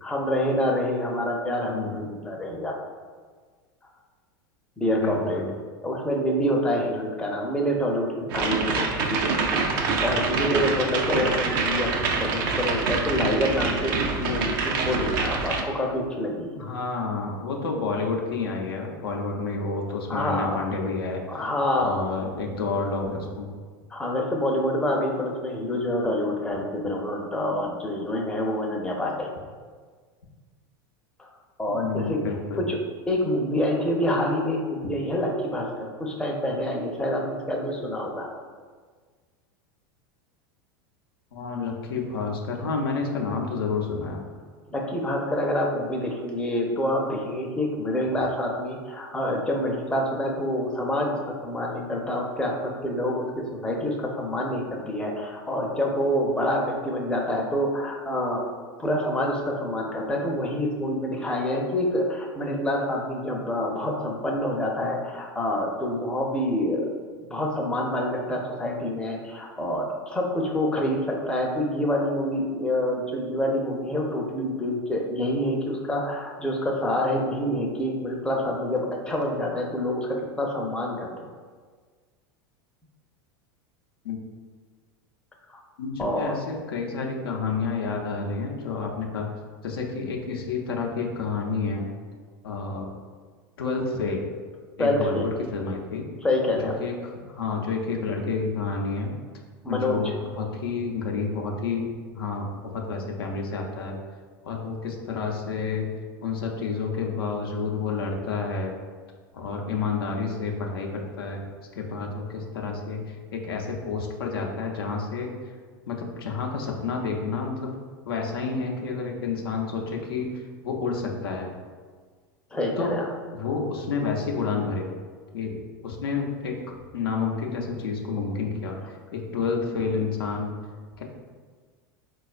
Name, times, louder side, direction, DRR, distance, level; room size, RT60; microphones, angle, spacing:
voice 1, 0.0-2.8 4.8-5.4 5.8-11.9 12.2-16.7 20.1-20.6 21.3-22.0 23.9-29.3 31.2-31.3 31.6-32.2 32.6-32.8 33.1-38.3 44.7-58.4 58.8-66.9 67.2-81.1 85.5-85.6 86.0-86.3 94.8-95.3 96.2-96.7 99.6-100.1 122.5-123.1, left 1 dB, 10° left, -1 dB, 0.5 m, -27 dB
voice 2, 1.6-2.1 4.9-5.5 16.5-21.5 21.8-23.5 31.7-32.6 41.3-44.2 84.0-84.2 85.8-89.3 89.6-91.9 92.4-92.9 93.6-94.2 94.8-96.1 96.6-99.1 99.7-104.0 104.4-105.9 106.2-108.8 109.3-111.5 111.8-115.3 115.9-117.7 118.0-121.5 122.8-122.9 123.3-124.9 125.3-125.6 125.8-130.5 131.0-131.1, left 4 dB, 90° left, 0 dB, 0.5 m, -29 dB
sound 1, 8.3-15.6, right 4 dB, 70° right, 0.4 m, -26 dB
4.0 x 2.3 x 2.4 m, 1.6 s
hypercardioid pair, 100°, 12 cm